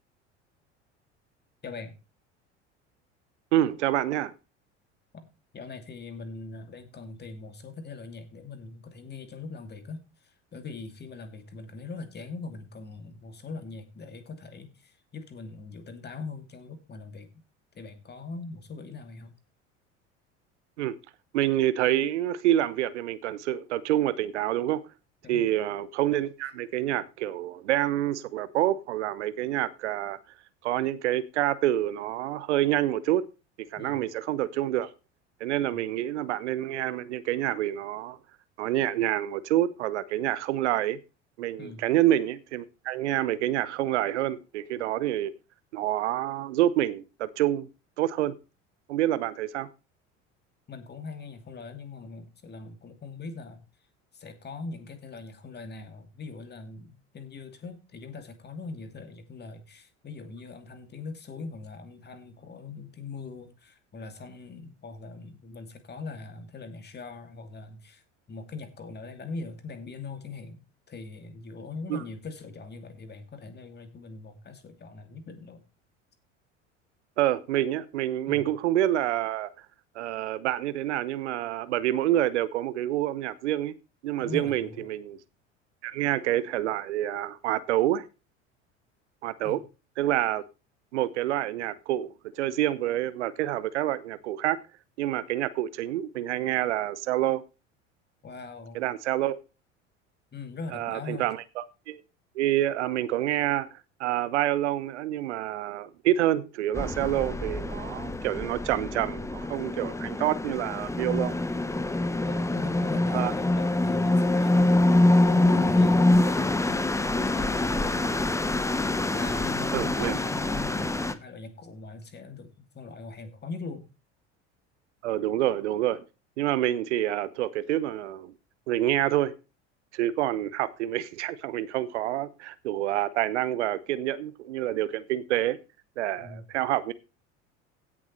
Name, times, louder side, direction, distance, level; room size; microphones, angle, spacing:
voice 1, 1.6-1.9 5.1-17.4 17.7-19.3 25.2-25.5 33.8-34.0 35.6-35.8 41.6-41.8 50.7-53.6 54.1-68.0 68.3-75.6 78.3-78.4 84.2-84.9 89.4-89.6 98.2-98.8 100.3-101.3 112.2-114.7 115.3-118.3 118.8-123.9 136.2-136.4, left 4 dB, 25° left, 2.6 m, -41 dB
voice 2, 3.5-4.3 20.8-21.0 21.3-24.8 25.3-30.2 30.6-33.3 33.6-34.9 35.4-38.2 38.6-41.0 41.4-45.3 45.7-47.7 48.0-48.3 48.9-49.7 71.9-72.0 77.2-79.5 79.9-83.7 84.0-85.2 85.8-88.0 89.2-89.6 90.0-90.4 90.9-94.6 95.0-97.4 98.7-99.4 100.7-102.0 102.3-111.4 113.1-113.3 119.7-120.2 125.0-126.0 126.4-128.3 128.7-129.3 129.9-135.6 136.0-136.9, right 13 dB, 65° right, 0.9 m, -27 dB
sound 1, 106.7-121.1, left 2 dB, 10° left, 1.0 m, -25 dB
16.5 x 7.2 x 3.2 m
figure-of-eight pair, 70°, 37 cm